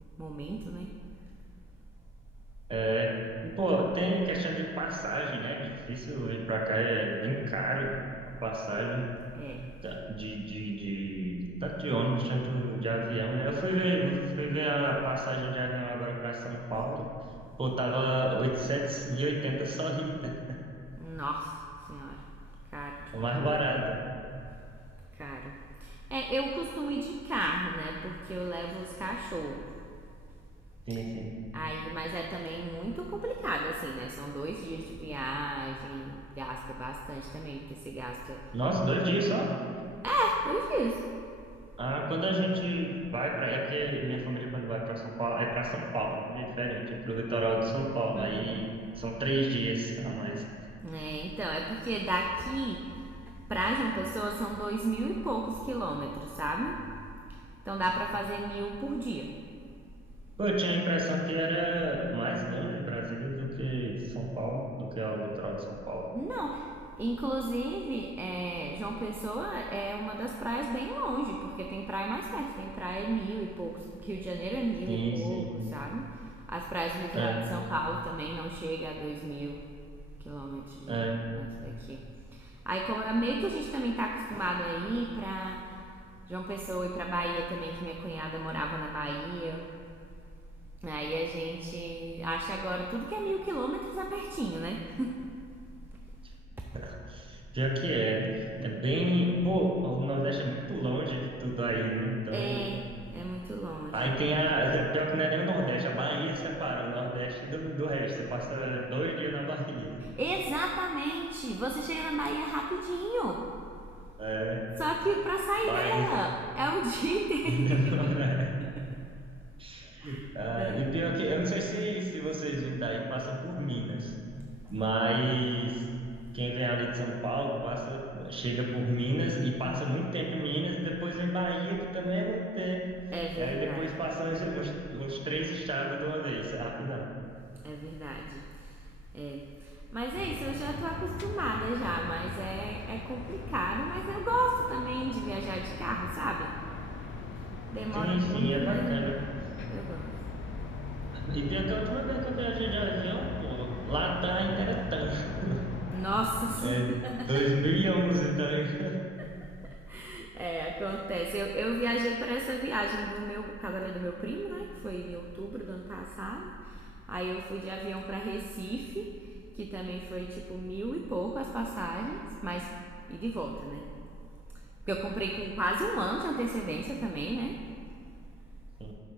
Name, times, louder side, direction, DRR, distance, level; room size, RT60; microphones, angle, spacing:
voice 1, 0.2-0.9 9.3-9.6 21.0-22.2 22.7-23.3 25.1-25.5 25.8-29.6 31.5-38.5 40.0-41.1 48.1-48.6 50.8-53.2 53.5-56.8 57.3-59.3 66.1-66.7 67.0-79.6 80.2-81.0 81.3-82.0 82.3-85.8 86.3-89.6 90.8-95.2 102.3-102.8 103.1-104.1 110.0-113.4 114.8-118.1 119.8-120.3 120.6-120.8 133.1-133.9 137.6-146.5 147.7-149.2 149.7-150.1 155.9-157.4 159.2-159.3 159.6-172.7 173.1-173.9 174.5-177.6, right 1 dB, 10° right, 0 dB, 0.4 m, -34 dB
voice 2, 2.7-3.1 3.4-7.9 8.4-9.1 9.8-17.1 17.6-20.6 23.1-24.0 30.9-31.3 38.5-39.5 41.8-50.5 60.4-66.1 74.9-75.5 77.1-77.4 80.9-81.2 96.7-102.7 103.9-110.0 114.2-114.7 115.7-116.1 117.5-118.5 119.6-124.1 124.7-125.8 126.3-132.8 133.3-137.1 147.9-149.2 151.1-155.6 156.6-159.0 178.8-178.9, right 1 dB, 25° right, 1 dB, 0.9 m, -31 dB
sound 1, 140.1-156.6, left 4 dB, 70° left, 0.5 m, -39 dB
6.1 x 5.6 x 3.1 m, 2.4 s
cardioid pair, 90°, 20 cm